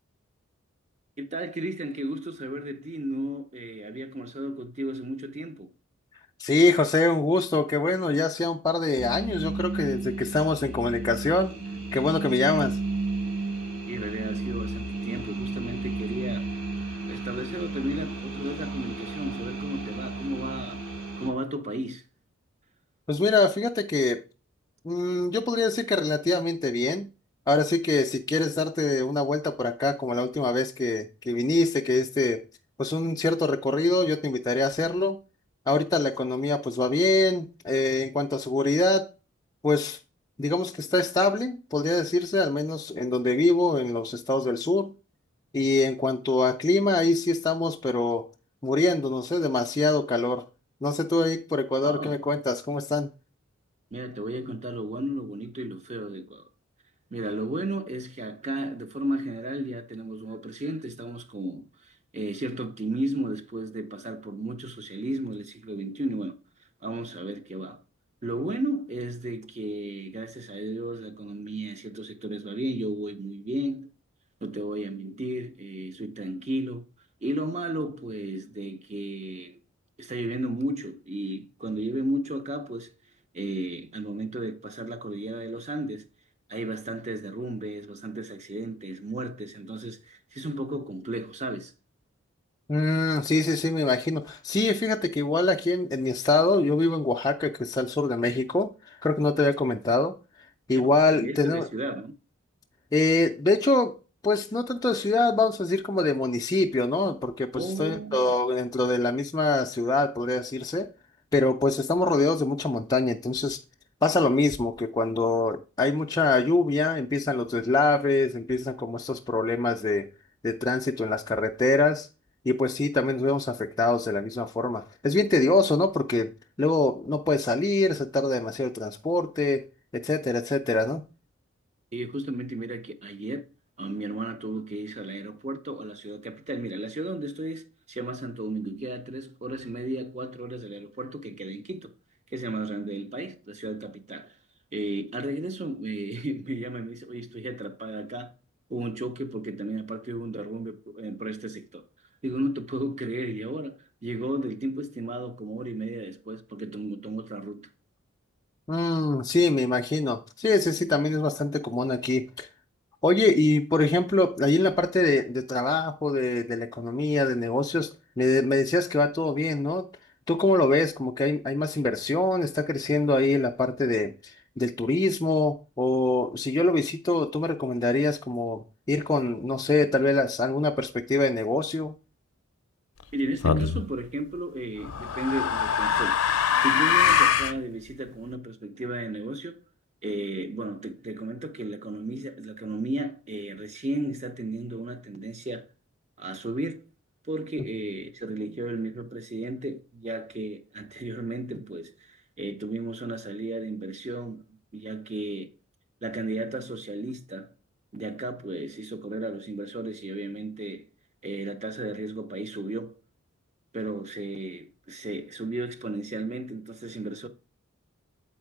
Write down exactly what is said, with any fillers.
¿Qué tal, Cristian? Qué gusto saber de ti. No eh, había conversado contigo hace mucho tiempo. Sí, José, un gusto. Qué bueno, ya hacía un par de años, yo creo que desde que estamos en comunicación. Qué bueno que me llamas. Y en realidad ha sido bastante tiempo. Justamente quería establecer otra, mira, otra vez la comunicación, saber cómo te va, cómo va, cómo va tu país. Pues mira, fíjate que mm, yo podría decir que relativamente bien. Ahora sí que si quieres darte una vuelta por acá, como la última vez que, que viniste, que este, pues un cierto recorrido, yo te invitaría a hacerlo. Ahorita la economía pues va bien. Eh, en cuanto a seguridad, pues digamos que está estable, podría decirse, al menos en donde vivo, en los estados del sur. Y en cuanto a clima, ahí sí estamos, pero muriendo, no sé, demasiado calor. No sé tú ahí por Ecuador, ¿qué me Wow. cuentas? ¿Cómo están? Mira, te voy a contar lo bueno, lo bonito y lo feo de Ecuador. Mira, lo bueno es que acá, de forma general, ya tenemos un nuevo presidente. Estamos con eh, cierto optimismo después de pasar por mucho socialismo del siglo veintiuno. Y bueno, vamos a ver qué va. Lo bueno es de que, gracias a Dios, la economía en ciertos sectores va bien. Yo voy muy bien, no te voy a mentir, eh, soy tranquilo. Y lo malo, pues, de que está lloviendo mucho. Y cuando llueve mucho acá, pues, eh, al momento de pasar la cordillera de los Andes, hay bastantes derrumbes, bastantes accidentes, muertes, entonces sí es un poco complejo, ¿sabes? Mm, sí, sí, sí, me imagino. Sí, fíjate que igual aquí en, en mi estado, yo vivo en Oaxaca, que está al sur de México, creo que no te había comentado. Y Igual, este es de tenemos, ciudad, ¿no? eh, de hecho, pues no tanto de ciudad, vamos a decir como de municipio, ¿no? Porque pues estoy Oh, dentro, dentro de la misma ciudad, podría decirse, pero pues estamos rodeados de mucha montaña, entonces pasa lo mismo, que cuando hay mucha lluvia, empiezan los deslaves, empiezan como estos problemas de, de tránsito en las carreteras, y pues sí, también nos vemos afectados de la misma forma. Es bien tedioso, ¿no? Porque luego no puedes salir, se tarda demasiado el transporte, etcétera, etcétera, ¿no? y justamente mira que ayer a mi hermana tuvo que irse al aeropuerto o a la ciudad capital. Mira, la ciudad donde estoy es- se llama Santo Domingo y queda tres horas y media, cuatro horas del aeropuerto que queda en Quito, que es el más grande del país, la ciudad capital. Eh, al regreso eh, me llama y me dice, oye, estoy atrapada acá, hubo un choque porque también aparte hubo un derrumbe por, eh, por este sector. Digo, no te puedo creer y ahora llegó del tiempo estimado como hora y media después porque tomó, tomó otra ruta. Mm, sí, me imagino. Sí, sí, sí, también es bastante común aquí. Oye, y por ejemplo, ahí en la parte de, de trabajo, de, de la economía, de negocios, me, de- me decías que va todo bien, ¿no? ¿Tú cómo lo ves? ¿Como que hay, hay más inversión? ¿Está creciendo ahí la parte de, del turismo? O si yo lo visito, ¿tú me recomendarías como ir con, no sé, tal vez las- alguna perspectiva de negocio? Mira, en este Vale. caso, por ejemplo, eh, depende de tu enfoque. Si tú vienes acá de visita con una perspectiva de negocio, eh, bueno, te, te comento que la economía, la economía eh, recién está teniendo una tendencia a subir porque eh, se religió el mismo presidente, ya que anteriormente, pues, eh, tuvimos una salida de inversión, ya que la candidata socialista de acá, pues, hizo correr a los inversores y obviamente eh, la tasa de riesgo país subió, pero se, se subió exponencialmente, entonces inversor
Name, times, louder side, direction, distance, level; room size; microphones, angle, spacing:
voice 1, 1.2-5.7 13.9-16.5 17.1-20.8 21.2-22.0 51.8-52.2 53.9-56.5 57.1-66.4 66.8-67.8 68.2-73.9 74.4-76.9 77.2-79.6 80.0-82.9 83.3-86.1 86.5-91.7 101.1-102.1 107.5-108.1 131.9-133.4 133.8-141.9 142.3-144.4 144.7-148.3 148.7-151.8 152.2-157.7 183.1-186.3 186.6-189.6 190.0-195.7 196.2-196.9 197.2-205.5 206.0-207.5 207.9-210.9 211.2-213.0 213.7-217.3, right 1 dB, 30° right, 0.6 m, -34 dB
voice 2, 6.4-11.5 11.9-12.8 23.1-24.2 24.8-27.1 27.5-32.4 32.8-35.2 35.7-39.1 39.6-40.0 40.4-44.9 45.5-48.3 48.6-50.4 50.8-53.1 92.7-100.2 100.7-101.7 102.9-104.0 104.2-110.9 111.3-113.6 114.0-120.1 120.4-122.1 122.5-126.3 126.6-129.7 129.9-131.0 158.7-162.5 163.0-167.9 168.2-169.9 170.3-178.6 178.9-181.9, left 2 dB, 15° left, 0.3 m, -24 dB
sound 1, 9.0-21.3, right 3 dB, 85° right, 1.4 m, -33 dB
sound 2, 183.4-183.8 184.8-187.6, left 8 dB, 85° left, 0.5 m, -22 dB
8.0 x 4.4 x 4.7 m
head